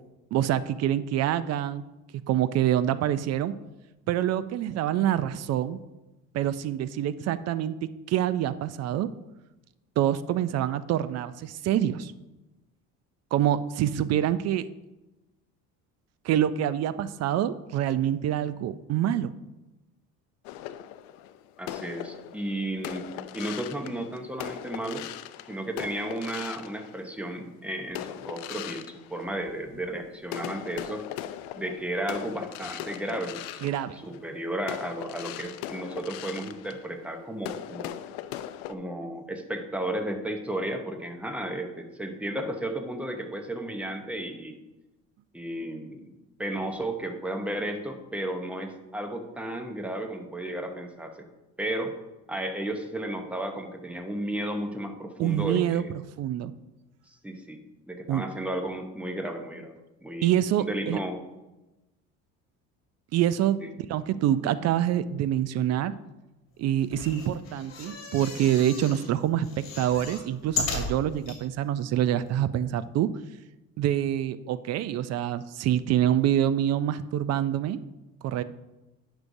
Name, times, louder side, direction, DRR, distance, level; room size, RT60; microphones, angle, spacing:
voice 1, 0.3-1.8 2.3-3.5 4.1-5.8 6.3-9.1 10.0-12.1 13.3-14.7 16.2-19.3 33.6-34.0 55.2-55.8 56.2-56.5 58.1-58.2 60.2-61.0 63.1-65.9 66.6-73.1 73.8-77.8 78.2-78.4, right 11 dB, 50° right, 15 dB, 0.4 m, -26 dB
sound 1, 20.4-27.4 27.9-29.9 30.2-38.7, left 12 dB, 90° left, 0.5 m, -39 dB
voice 2, 21.6-23.0 23.3-25.1 25.5-31.1 31.6-38.0 38.7-44.6 45.3-46.1 46.4-51.3 51.6-51.9 52.3-55.9 57.1-57.6 57.9-59.7 60.0-60.3 60.6-61.2 63.6-63.7, right 1 dB, 5° right, 5 dB, 0.8 m, -33 dB
sound 2, 66.8-69.1 69.4-71.4 72.0-72.1 72.3-72.4, left 4 dB, 40° left, 2.0 m, -35 dB
9.6 x 6.2 x 2.6 m, 1.0 s
cardioid pair, 115°, 34 cm